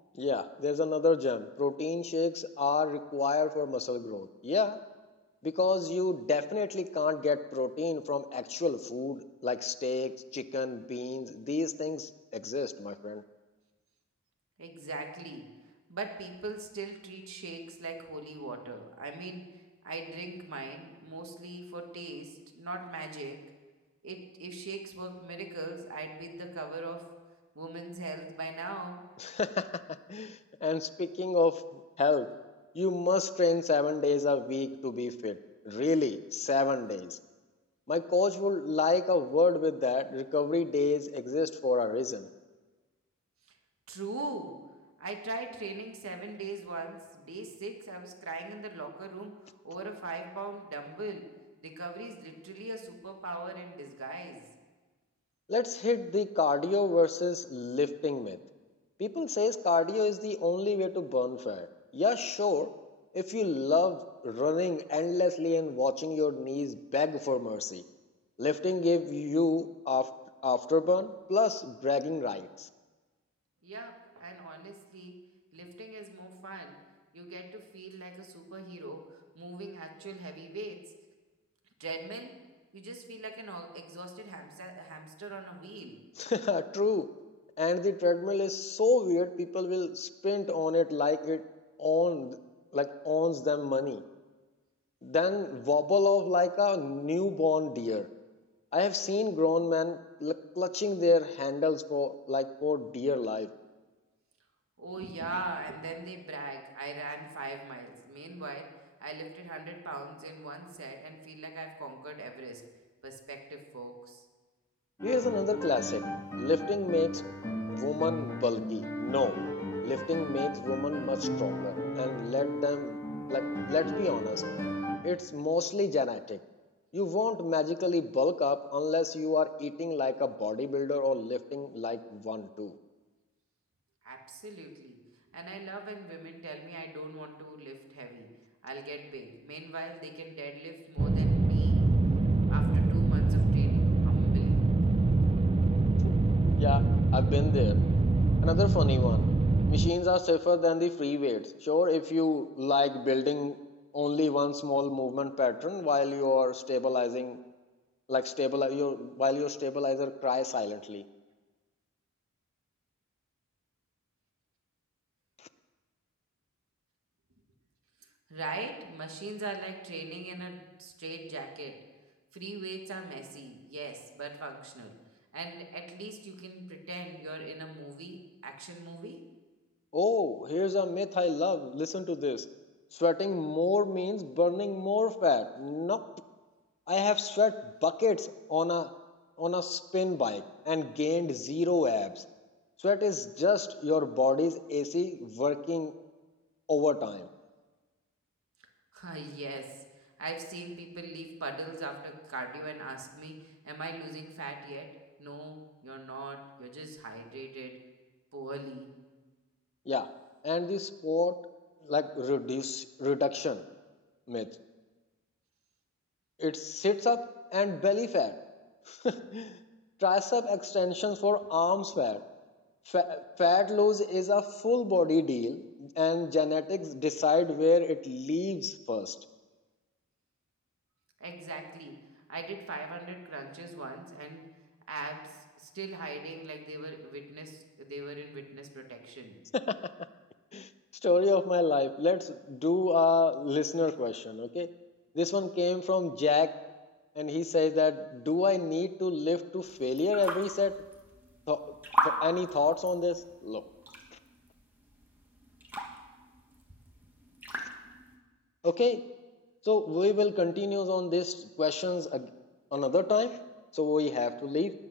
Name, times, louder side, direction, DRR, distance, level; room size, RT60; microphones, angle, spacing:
voice 1, 0.2-4.8 5.4-13.2 29.2-32.3 32.7-35.4 35.6-37.2 37.9-42.3 55.5-58.4 59.0-61.7 61.9-62.7 63.1-67.8 68.4-70.1 70.4-72.7 86.2-87.1 87.6-91.4 91.8-92.4 92.7-94.0 95.0-98.1 98.7-103.5 115.0-116.0 116.4-117.2 117.7-119.4 119.8-123.0 123.3-124.4 125.0-126.4 126.9-132.8 146.0-146.2 146.5-146.8 147.1-147.7 148.4-149.2 149.7-153.6 153.9-157.4 158.1-161.0 179.9-182.4 182.9-186.0 186.9-188.9 189.4-192.2 192.8-195.9 196.7-197.3 209.9-210.1 210.4-211.3 211.8-213.6 214.3-214.5 216.4-217.2 217.5-218.3 218.9-219.6 220.0-222.2 222.9-229.2 239.5-239.8 240.5-240.7 241.0-244.7 245.1-246.5 247.2-250.7 251.5-251.6 252.0-253.6 258.6-259.0 259.6-262.3 262.7-263.4 263.7-264.7, left 3 dB, 30° left, 13 dB, 0.5 m, -29 dB
voice 2, 14.6-15.5 15.9-23.5 24.0-27.1 27.6-29.0 43.9-44.6 45.0-51.3 51.6-54.4 73.6-75.2 75.5-76.8 77.1-80.9 81.8-82.4 82.7-86.0 104.8-112.6 113.0-114.2 134.0-135.0 135.3-138.3 138.6-141.9 142.5-144.8 168.3-171.8 172.3-175.0 175.3-179.3 198.9-204.9 205.2-207.8 208.3-208.9 231.2-234.5 234.9-239.4, right 2 dB, 85° right, 5 dB, 1.7 m, -41 dB
sound 1, 115.0-125.0, equal, 15° left, 1.9 m, -36 dB
sound 2, 141.0-149.9, right 3 dB, 25° right, 0.4 m, -24 dB
sound 3, 249.6-258.2, right 1 dB, 10° right, 1.6 m, -38 dB
19.5 x 9.1 x 6.3 m, 1.3 s
head